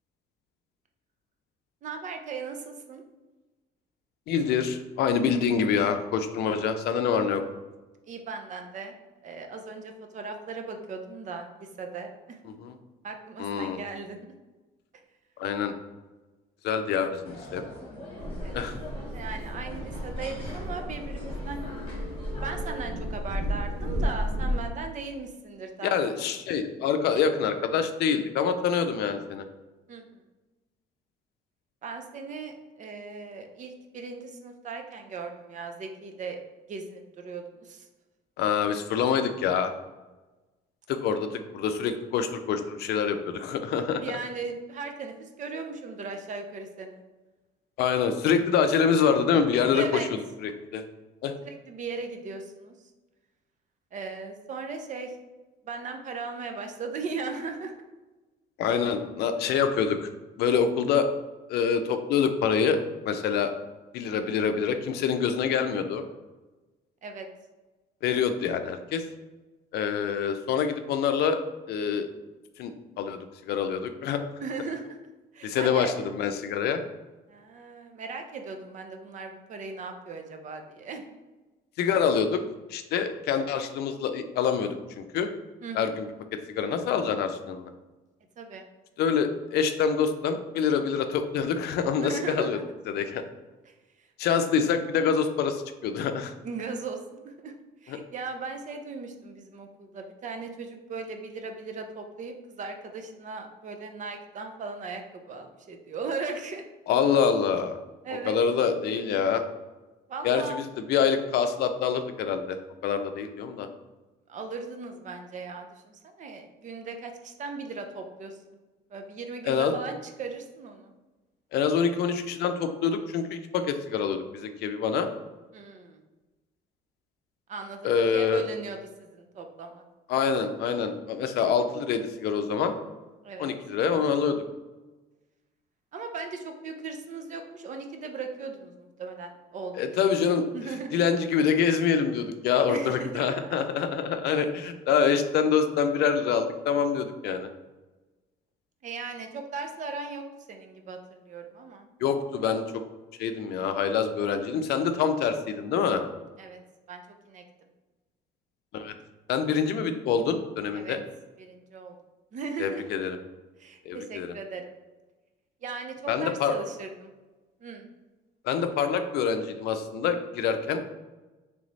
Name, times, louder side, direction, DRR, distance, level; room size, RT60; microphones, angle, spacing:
voice 1, 1.8-3.0 8.1-9.0 9.2-12.4 13.0-14.3 18.4-18.7 19.1-21.7 22.4-26.2 29.9-30.2 31.8-36.4 36.7-37.9 44.0-47.0 49.7-50.1 51.4-52.8 53.9-55.2 55.6-57.7 64.2-64.5 67.0-67.3 74.4-75.0 75.3-75.9 77.3-81.0 85.6-85.9 88.4-88.7 92.0-92.5 94.0-94.1 96.4-97.5 97.8-106.6 108.0-108.4 110.1-110.6 114.3-118.4 118.9-120.9 125.5-126.0 127.5-129.8 133.2-133.5 135.9-140.1 140.5-141.0 142.7-143.5 148.8-151.9 156.4-156.6 156.9-157.4 160.7-161.0 161.4-162.0 162.3-162.8 163.6-164.7 165.6-167.1 167.6-167.9, right 4 dB, 45° right, 5 dB, 0.6 m, -38 dB
voice 2, 4.3-7.4 12.6-12.8 13.4-13.8 15.4-15.7 16.6-17.6 18.5-18.8 25.9-29.5 38.4-39.7 40.9-44.0 47.8-50.1 50.4-50.8 51.2-51.3 58.6-60.1 60.4-61.1 61.5-63.5 63.9-66.0 68.0-69.0 69.7-71.4 71.7-72.1 72.6-72.7 73.0-74.2 75.4-76.8 81.8-82.4 82.7-85.3 85.7-86.1 86.5-87.7 89.0-92.6 92.9-93.2 94.2-96.3 97.9-98.0 106.9-107.8 108.1-109.4 110.2-113.7 119.4-119.7 121.5-125.1 127.8-128.5 130.1-132.7 133.4-134.4 139.8-140.4 140.9-147.5 152.0-152.8 153.2-156.0 158.7-158.9 159.3-161.0 162.6-163.2 163.9-164.3 166.1-166.5 168.4-170.8, left 7 dB, 75° left, 8 dB, 0.5 m, -26 dB
sound 1, 17.2-22.9, left 1 dB, 30° left, 1.3 m, -44 dB
sound 2, 18.2-24.7, equal, 75° right, 1.0 m, -32 dB
3.4 x 3.1 x 3.9 m, 1.2 s
cardioid pair, 110°, 17 cm